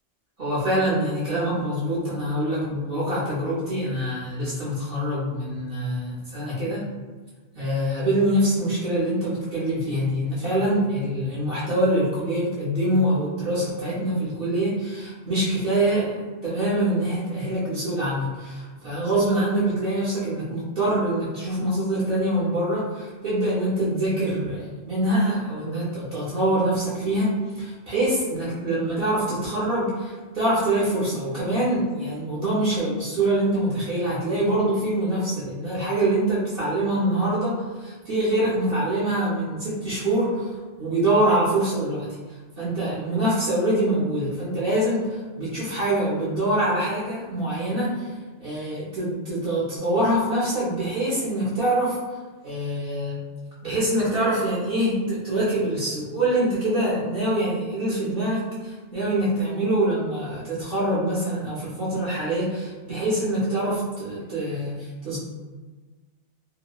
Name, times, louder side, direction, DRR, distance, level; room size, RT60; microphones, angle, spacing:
voice 1, 0.4-6.9 7.6-48.1 48.4-52.0 52.4-53.3 53.6-65.2, right 1 dB, 55° right, -9 dB, 0.8 m, -25 dB
2.9 x 2.1 x 2.2 m, 1.4 s
omnidirectional pair, 1.2 m